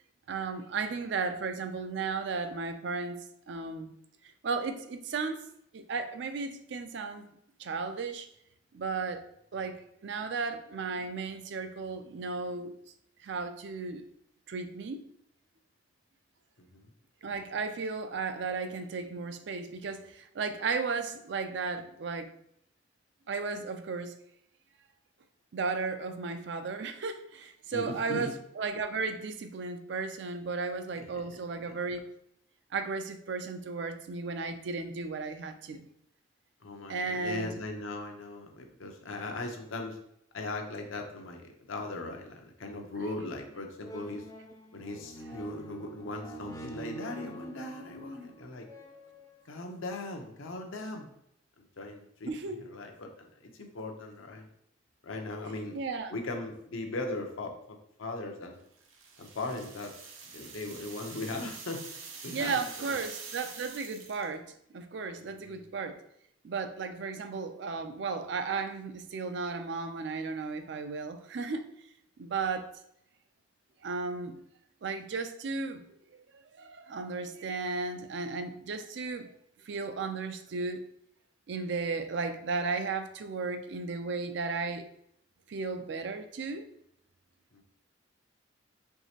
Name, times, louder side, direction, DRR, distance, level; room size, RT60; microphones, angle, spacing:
voice 1, 0.3-3.9 4.4-5.4 5.7-7.2 7.6-8.3 8.7-9.3 9.5-12.8 13.2-14.0 14.5-15.0 17.2-22.3 23.3-24.1 25.5-32.1 32.7-35.9 36.9-37.5 52.3-52.6 55.7-56.2 62.3-64.5 64.7-66.0 66.4-71.7 72.2-72.7 73.8-74.4 74.8-75.8 76.1-79.3 79.7-80.8 81.5-84.9 85.5-86.7, right 4 dB, 60° right, 8 dB, 0.4 m, -35 dB
voice 2, 16.6-16.9 27.7-28.3 30.9-31.4 36.6-40.0 40.3-44.3 44.7-48.7 49.4-51.1 51.6-54.5 55.0-55.8 56.1-58.6 59.2-59.9 60.2-61.9 62.2-63.0 65.2-65.7 87.5-87.6, left 2 dB, 80° left, 3 dB, 0.7 m, -39 dB
sound 1, 43.5-43.6 43.8-49.7 50.4-50.5, right 3 dB, 15° left, 0.4 m, -47 dB
sound 2, 58.8-64.3, right 5 dB, 80° right, 0.8 m, -45 dB
4.6 x 3.2 x 2.8 m, 0.73 s
head